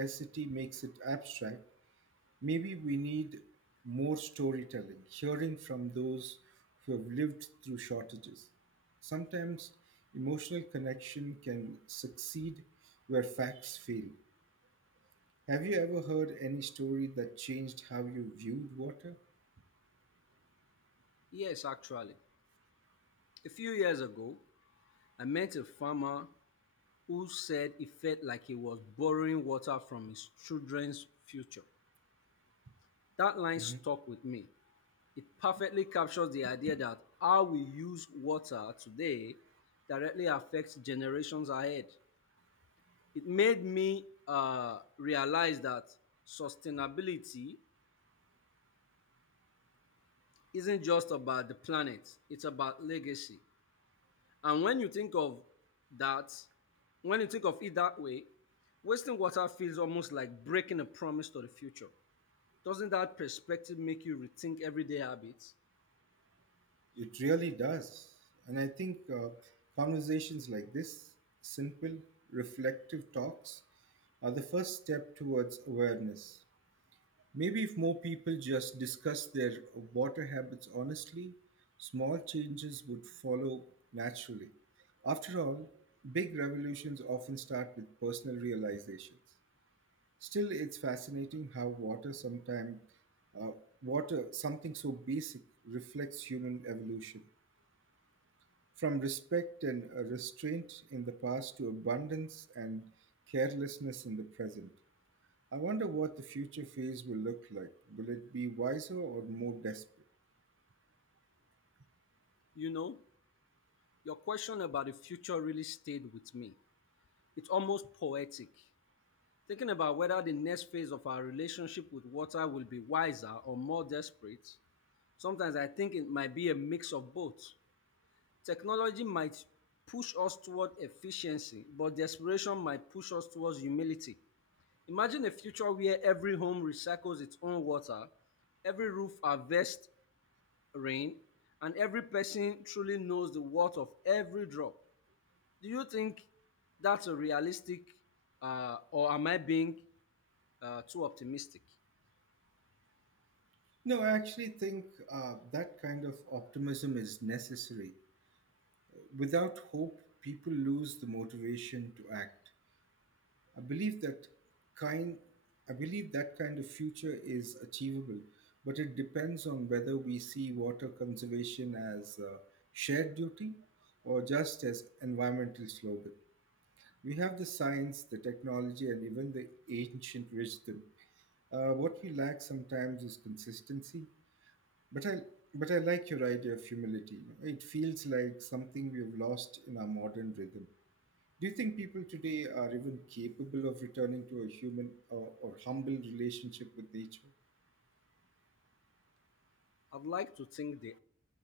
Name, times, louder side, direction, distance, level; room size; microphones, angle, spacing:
voice 1, 0.0-1.6 2.4-3.4 3.8-6.4 6.9-8.5 9.0-9.7 10.1-12.6 13.1-14.1 15.5-19.2 33.6-33.8 36.7-36.8 67.0-68.1 68.4-69.3 69.8-71.0 71.4-72.0 72.3-73.6 74.2-76.4 77.3-81.3 81.8-83.6 83.9-84.5 85.0-85.7 86.0-89.1 90.2-92.8 93.3-93.6 93.8-97.2 98.8-102.9 103.3-104.7 105.5-109.8 153.8-157.9 158.9-159.9 160.2-162.3 163.6-164.2 164.8-165.2 165.7-168.3 168.6-172.4 172.7-173.6 174.0-176.1 176.8-180.8 181.5-184.1 184.9-185.2 185.5-190.7 191.4-197.1, right 4 dB, 80° right, 0.6 m, -37 dB
voice 2, 21.3-22.1 23.4-24.4 25.2-26.3 27.1-31.6 33.2-34.5 35.2-39.4 39.9-41.9 43.1-45.8 46.3-47.6 50.5-53.4 54.4-55.4 55.9-56.4 57.0-58.3 58.8-61.9 62.7-65.5 112.6-113.0 114.1-116.5 117.4-118.5 119.5-124.6 125.2-127.5 128.5-129.4 129.9-134.1 134.9-138.1 138.6-139.8 140.7-141.2 141.6-144.7 145.6-146.2 146.8-147.8 148.4-149.8 150.6-151.5 199.9-201.0, left 7 dB, 75° left, 0.3 m, -35 dB
13.5 x 9.9 x 2.9 m
head